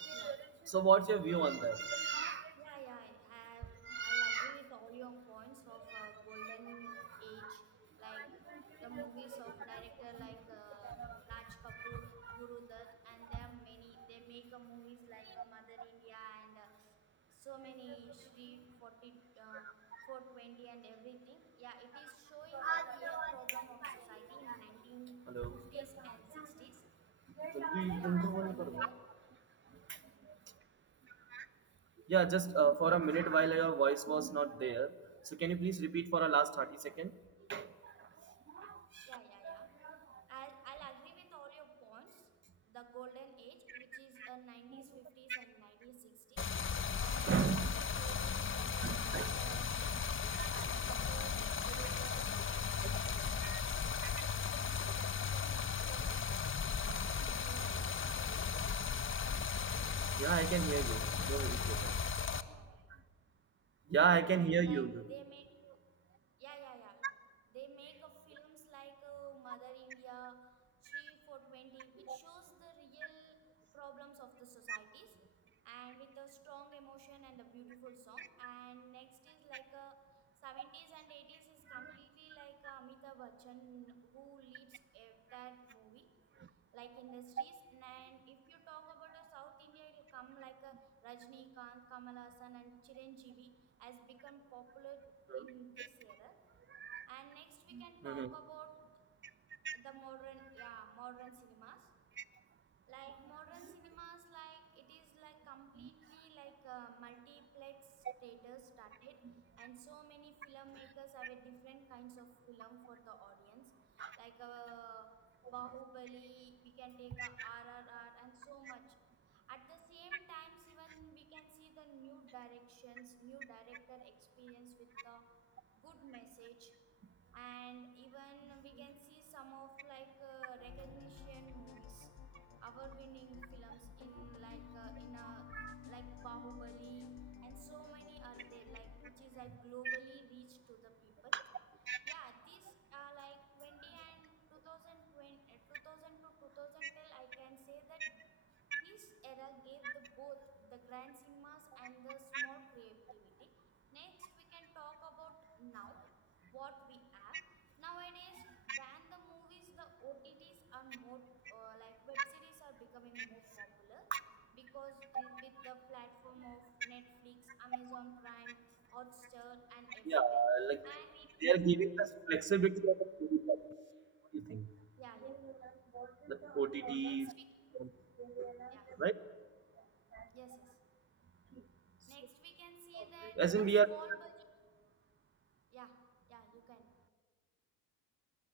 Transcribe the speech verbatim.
So, what's your view on that? Yeah, yeah, I have. I'll agree with all your points of uh, golden age, like the movies of director like uh, Raj Kapoor, Guru Dutt, and there are many. They make a movies like uh, Mother India and uh, so many Shri forty, uh, four twenty and everything. Yeah, it is showing a real problem of society in Hello. nineteen fifties and sixties. Hello. Yeah, just uh, for a minute while your voice was not there. So, can you please repeat for a last thirty second? Yeah, yeah, yeah. I'll, I'll agree with all your points. The golden age, which is a nineties, fifties, and nineteen sixties, and it is uh, showing the movies like uh, Raj Kapoor, Guru Dutt, and uh, so many films which made society better. Yeah, I can hear you. No worries. Yeah, I can hear Like they you. make, yeah, yeah, yeah. They make a films like uh, Mother India, Shri four twenty, which shows the real problems of the societies, and with a strong emotion and a beautiful song. And next is like a seventies and eighties is completely like uh, Amitabh Bachchan who leads uh, that movie like industries. And if you talk about a South India, it will come like a Rajnikant, Kamal Hassan, and Chiranjeevi has become popular in this era. And next we can talk Mm-hmm. about the modern, yeah, modern cinemas. Like modern cinemas, like it is like completely like a multiplex status started, and so many filmmakers have a different kinds of film for the audience, like uh, Bahubali, we can take a R R R, and so much. At the same times, even we can see the new directions, new director experience with the good message, and even we can see some of like uh, recognition movies, award winning films in like uh, in a like Bahubali, and so many are there like which is like globally reached to the people. Yeah, these are like twenty and two thousand twenty, uh, two thousand to two thousand ten, I can say that this era gave the both the grand cinemas and the small creativity. Next, we can talk about now what we have nowadays. Than the movies, the O T Ts are more uh, like web series are becoming more popular because in with the platform of Netflix, Amazon Prime, Hotstar, and Yeah, everywhere, like and it they are giving us flexibility of the T V platform. What do you think? yeah, yeah, The next O T Ts, week, yeah, right? yes, yes. Next, we can see that As in, a we are small budget. Yeah, yeah, you can.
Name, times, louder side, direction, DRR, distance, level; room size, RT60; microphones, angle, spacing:
voice 1, 0.0-2.5 3.9-4.6 5.9-6.1 6.3-6.5 8.1-8.2 9.0-9.1 10.8-11.2 20.0-20.1 22.5-23.3 23.8-23.9 24.5-24.6 25.3-26.5 27.4-28.9 31.3-31.4 32.1-34.9 35.4-37.1 37.5-37.9 38.5-39.1 39.4-39.6 39.8-40.0 44.2-44.3 45.3-45.4 47.3-47.7 48.8-49.3 50.4-50.5 53.4-53.6 60.2-61.9 63.9-65.0 70.9-71.0 72.1-72.2 74.7-74.8 81.7-81.8 95.8-95.9 96.7-97.1 97.7-98.3 99.6-99.8 114.0-114.1 117.2-117.3 135.5-135.7 139.9-140.0 141.3-141.4 141.9-142.0 146.8-146.9 148.0-148.1 148.7-148.8 149.8-149.9 152.3-152.5 158.7-158.8 163.2-163.3 164.1-164.2 170.1-170.8 171.4-172.9 173.2-173.6 174.3-174.7 175.6-177.3 177.7-177.9 178.2-179.1 180.1-180.2 182.9-183.0 183.4-183.9, right 7 dB, 25° right, 18 dB, 1.0 m, -34 dB
voice 2, 2.6-7.7 8.0-8.4 8.8-17.0 17.3-19.8 20.1-26.8 27.9-29.0 36.8-37.0 39.1-40.0 40.3-42.3 42.6-49.1 49.3-49.9 50.5-53.2 55.2-56.5 57.1-58.0 60.8-61.7 62.5-62.9 64.2-65.8 66.4-67.1 67.5-75.2 75.6-86.1 86.7-93.5 93.8-96.4 97.1-99.0 99.7-102.0 102.9-109.3 109.6-115.2 115.5-119.0 119.3-125.4 125.7-126.8 127.3-132.1 132.6-135.6 135.8-141.4 142.0-148.2 148.8-153.5 153.9-156.1 156.5-164.1 164.5-170.4 170.8-171.5 175.0-175.6 177.0-177.8 178.7-179.0 180.3-180.8 182.1-184.4 185.7-187.0, right 11 dB, 60° right, 9 dB, 2.8 m, -54 dB
Stream, 46.4-62.4, left 6 dB, 25° left, 1.4 m, -36 dB
sound 1, 130.6-139.5, left 9 dB, 55° left, 2.6 m, -54 dB
27.0 x 19.5 x 9.0 m, 1.4 s
figure-of-eight pair, 55°, 49 cm